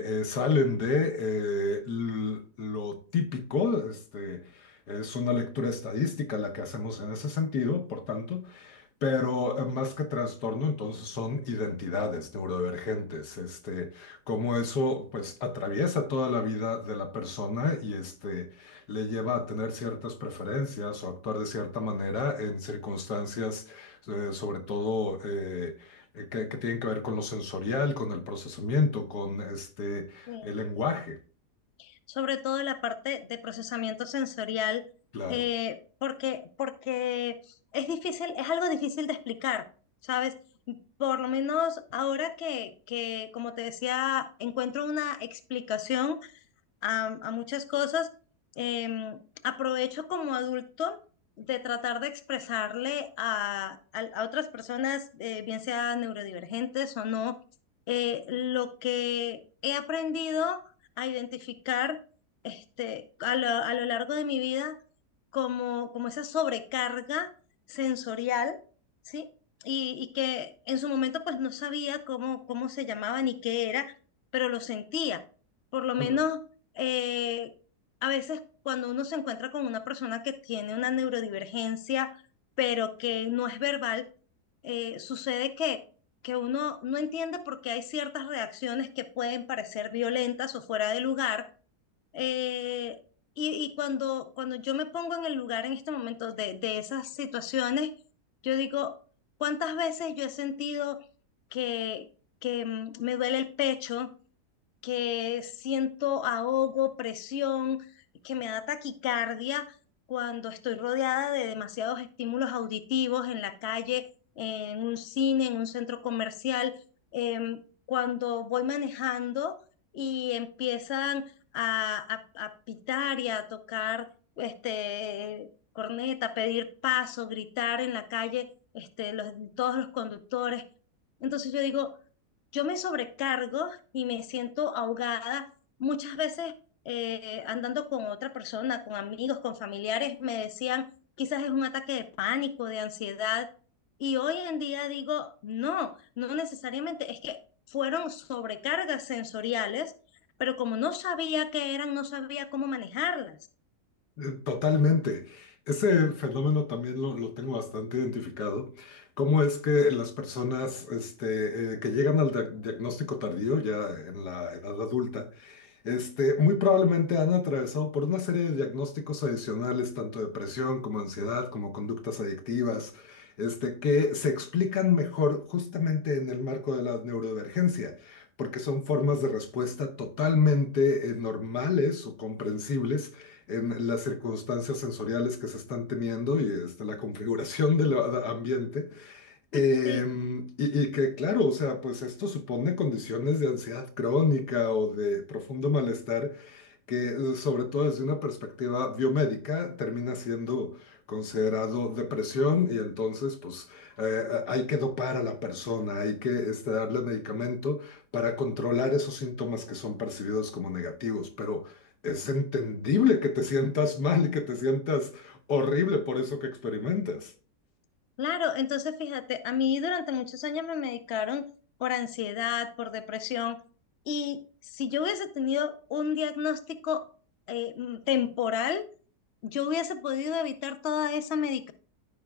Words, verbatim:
eh, salen de eh, lo típico, este, es una lectura estadística la que hacemos en ese sentido, por tanto, pero eh, más que trastorno, entonces son identidades neurodivergentes, este, como eso pues atraviesa toda la vida de la persona y este, le lleva a tener ciertas preferencias o actuar de cierta manera en circunstancias, eh, sobre todo eh, eh, que, que tienen que ver con lo sensorial, con el procesamiento, con este, el Sí. lenguaje, Sobre todo la parte de procesamiento sensorial, claro. eh, porque, porque es difícil, es algo difícil de explicar, ¿sabes? Por lo menos ahora que, que, como te decía, encuentro una explicación a, a muchas cosas, em, aprovecho como adulto de tratar de expresarle a, a- a otras personas, eh, bien sean neurodivergentes o no, eh, lo que he aprendido a identificar este, a lo, a lo largo de mi vida como, como esa sobrecarga sensorial, ¿sí? Y, y que en su momento pues no sabía cómo, cómo se llamaba ni qué era, pero lo sentía. Por lo menos eh, a veces cuando uno se encuentra con una persona que tiene una neurodivergencia, pero que no es verbal, eh, sucede que, que uno no entiende por qué hay ciertas reacciones que pueden parecer violentas o fuera de lugar. eh, y y cuando, cuando yo me pongo en el lugar en este momento de, de esas situaciones, yo digo, ¿cuántas veces yo he sentido que, que mm, me duele el pecho, que siento ahogo, presión, que me da taquicardia cuando estoy rodeada de demasiados estímulos auditivos en la calle, en un cine, en un centro comercial, em, cuando voy manejando y empiezan a, a- a pitar y a tocar este, corneta, pedir paso, gritar en la calle, este, los- todos los conductores. Entonces yo digo, yo me sobrecargo y me siento ahogada. Muchas veces eh, andando con otra persona, con amigos, con familiares, me decían, quizás es un ataque de pánico, de ansiedad. Y hoy en día digo, no, no necesariamente, es que fueron sobrecargas sensoriales, pero como no sabía qué eran, no sabía cómo manejarlas. Eh, Totalmente. Ese fenómeno también lo, lo tengo bastante identificado. Cómo es que las personas este, eh, que llegan al dia- diagnóstico tardío, ya en la edad adulta, este, muy probablemente han atravesado por una serie de diagnósticos adicionales, tanto depresión como ansiedad, como conductas adictivas, este, que se explican mejor justamente en el marco de la neurodivergencia, porque son formas de respuesta totalmente eh, normales o comprensibles en las circunstancias sensoriales que se están teniendo y este, la configuración del ambiente. Eh, Sí, y, y que claro, o sea, pues esto supone condiciones de ansiedad crónica o de profundo malestar que eh, sobre todo desde una perspectiva biomédica termina siendo considerado depresión y entonces pues eh, hay que dopar a la persona, hay que este, darle medicamento para controlar esos síntomas que son percibidos como negativos, pero es entendible que te sientas mal y que te sientas horrible por eso que experimentas. claro, entonces fíjate, a mí durante muchos años me medicaron por ansiedad, por depresión, y si yo hubiese tenido un diagnóstico eh, mm, temporal, yo hubiese podido evitar toda esa medicación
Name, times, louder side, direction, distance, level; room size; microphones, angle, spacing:
voice 1, 0.0-31.2 35.1-35.5 76.0-76.2 154.2-211.8 212.0-217.3, left 4 dB, 80° left, 1.5 m, -29 dB
voice 2, 31.8-34.8 35.3-37.4 37.7-39.6 40.0-40.3 40.7-46.3 46.8-48.1 48.6-49.2 49.4-51.0 51.4-57.3 57.9-60.6 61.0-62.0 62.4-64.7 65.3-67.3 67.7-68.6 69.1-69.3 69.6-73.9 74.3-75.2 75.7-76.4 76.8-77.5 78.0-82.2 82.6-84.0 84.6-85.8 86.2-91.5 92.1-93.0 93.4-97.9 98.4-98.9 99.4-101.0 101.5-102.1 102.4-104.1 104.8-107.9 108.2-109.7 110.1-114.0 114.4-116.8 117.1-117.6 117.9-119.5 119.9-124.0 124.4-125.5 125.8-128.5 128.7-130.6 131.2-131.9 132.5-135.5 135.8-136.5 136.9-140.8 141.2-143.5 144.0-147.4 147.7-149.9 150.4-153.4 189.5-190.0 218.2-221.4 221.8-223.6 224.1-224.4 224.6-227.0 227.5-228.8 229.4-231.7, left 9 dB, 60° left, 0.7 m, -31 dB
14.5 x 5.0 x 2.3 m
omnidirectional pair, 1.7 m